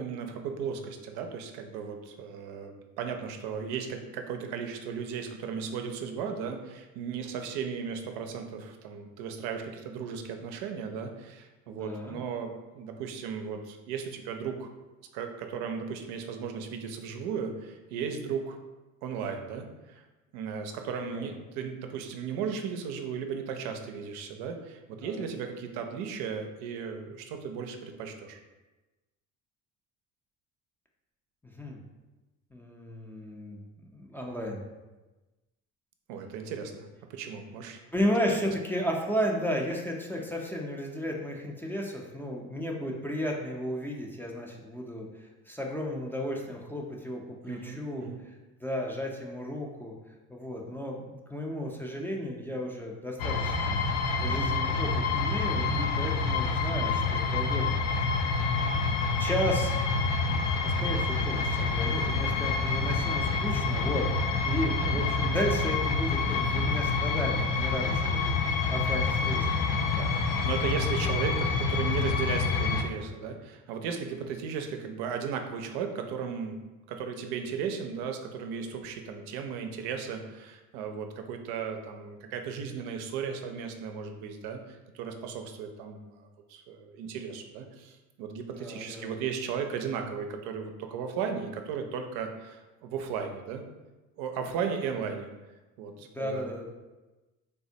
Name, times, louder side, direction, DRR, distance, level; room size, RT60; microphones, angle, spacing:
voice 1, 0.0-14.7 15.1-18.6 19.0-20.0 20.3-28.4 36.1-37.8 38.4-38.5 47.5-48.2 64.8-65.0 66.4-66.6 69.9-86.2 86.5-93.6 94.2-95.3 95.8-96.5, right 6 dB, 80° right, 5 dB, 0.5 m, -36 dB
voice 2, 11.7-12.2 21.1-21.3 25.0-25.2 31.6-31.8 32.5-33.6 33.9-34.6 37.9-45.1 45.5-48.1 48.6-49.9 50.3-57.7 59.2-59.9 60.6-64.1 64.4-69.6 88.5-89.1 96.0-96.7, equal, 5° left, -1 dB, 0.4 m, -34 dB
sound 1, 53.2-72.8, left 4 dB, 60° left, 0.5 m, -27 dB
3.4 x 2.1 x 2.6 m, 1.1 s
supercardioid pair, 70°, 38 cm